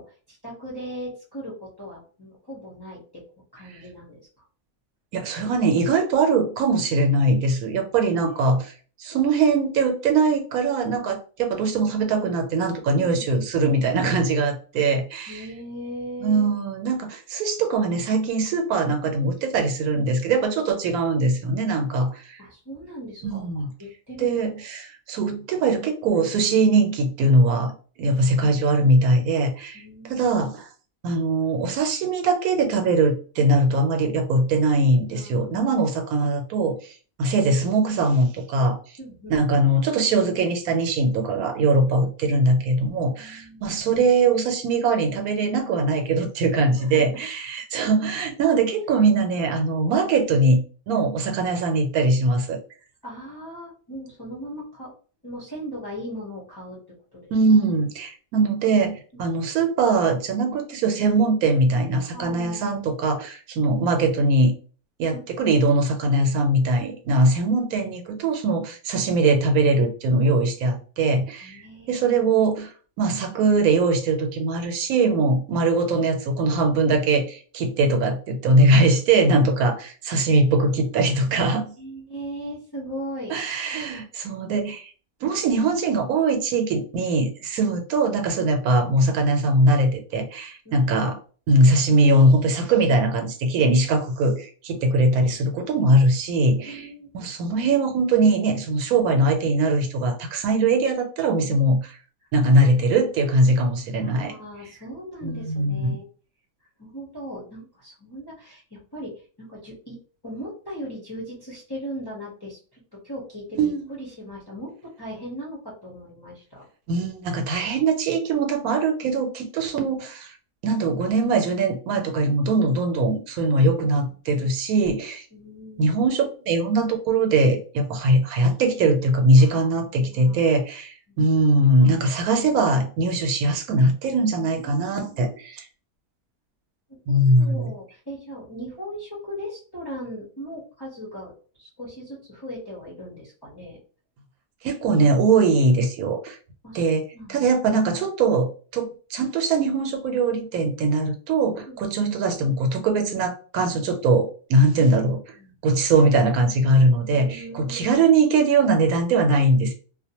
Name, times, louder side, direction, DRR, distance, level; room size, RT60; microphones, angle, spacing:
voice 1, 0.0-3.2 3.5-4.2 8.1-8.3 9.1-9.3 12.9-13.3 15.3-16.5 22.4-24.4 29.7-30.2 35.1-35.7 39.0-39.4 43.0-43.6 46.8-47.0 53.0-54.9 55.2-56.8 57.1-57.3 59.1-59.3 62.1-62.8 71.4-72.0 81.8-83.3 90.6-90.8 96.6-97.1 104.0-106.1 106.8-109.1 109.4-113.6 113.9-116.7 119.0-119.1 119.7-119.9 125.3-126.0 129.4-130.4 131.5-131.9 134.5-135.2 137.1-143.8 146.6-146.8 147.1-147.5 151.7-151.8 155.4-155.5 157.1-158.0, equal, 25° left, -6 dB, 0.5 m, -38 dB
voice 2, 5.1-8.7 9.0-15.4 16.2-22.4 23.2-23.7 24.2-27.7 28.0-30.7 31.0-36.8 37.2-38.8 39.3-52.6 57.3-64.5 65.0-71.6 71.9-72.7 73.0-81.7 83.3-84.9 85.2-91.2 91.5-96.9 97.1-102.0 102.3-104.3 105.2-105.9 113.6-113.9 116.9-120.3 120.6-125.2 125.8-135.7 137.1-137.7 144.6-146.4 146.7-147.0 147.3-155.2 155.6-157.3 157.5-159.7, right 2 dB, 90° right, 4 dB, 1.1 m, -21 dB
2.5 x 2.1 x 2.8 m, 0.40 s
omnidirectional pair, 1.5 m